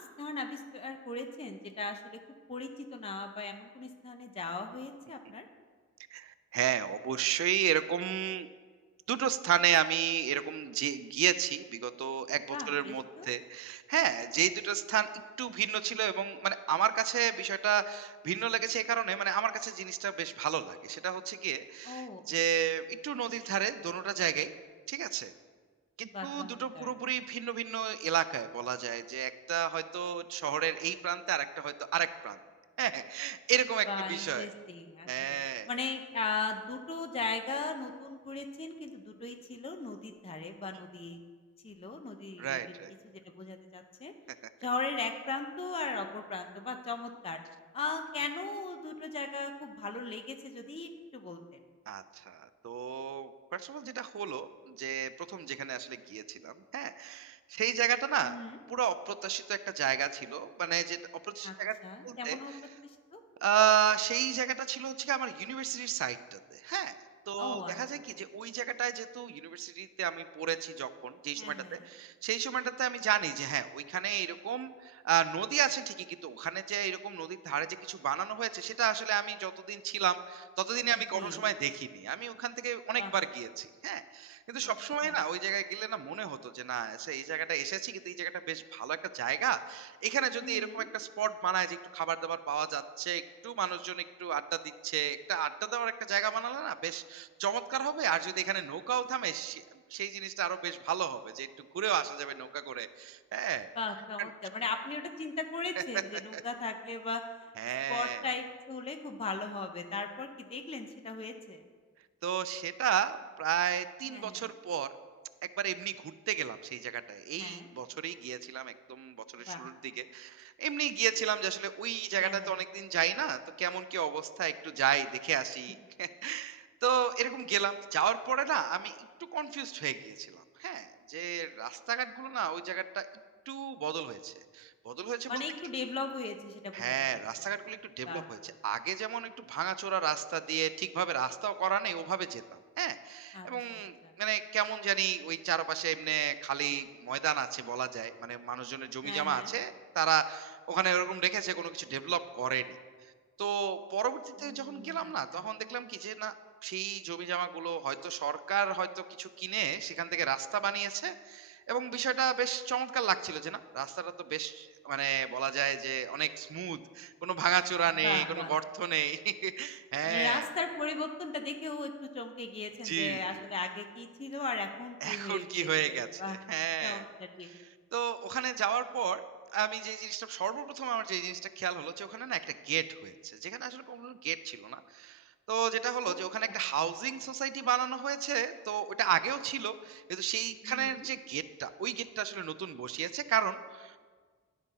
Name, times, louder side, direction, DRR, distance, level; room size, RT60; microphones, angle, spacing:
voice 1, 0.2-2.2 2.5-5.5 12.5-13.3 21.8-22.2 26.1-26.9 33.9-35.1 35.7-41.2 41.6-42.6 43.3-44.1 44.6-47.4 47.7-51.4 58.2-58.6 61.4-61.5 61.8-62.5 63.1-63.2 67.4-67.7 71.4-71.9 81.1-81.4 83.0-83.1 84.6-84.7 85.0-85.2 90.4-90.9 103.8-107.2 107.9-111.6 114.1-114.5 117.4-117.7 119.5-119.6 122.2-122.5 135.3-136.8 137.1-137.2 138.0-138.3 143.3-144.1 149.0-149.5 154.4-155.4 168.0-168.5 170.0-176.4 176.8-177.5 186.0-186.1 186.8-186.9 190.6-191.1, left 4 dB, 30° left, 7 dB, 0.5 m, -38 dB
voice 2, 6.1-8.5 9.1-15.1 15.4-24.5 24.9-25.3 26.0-32.4 32.8-34.5 35.1-35.7 42.4-42.9 51.9-58.4 58.7-61.0 61.3-61.8 62.0-62.4 63.4-67.0 67.3-99.6 99.9-103.7 104.2-104.3 106.3-106.4 107.6-108.2 112.2-114.9 115.6-128.9 129.3-133.1 133.5-135.4 136.7-142.4 142.8-152.8 153.4-156.3 156.6-170.5 172.8-173.4 175.0-177.0 177.5-177.6 177.9-179.2 179.5-185.2 185.5-194.0, right 9 dB, 85° right, 15 dB, 0.3 m, -32 dB
10.5 x 3.8 x 4.0 m, 1.5 s
head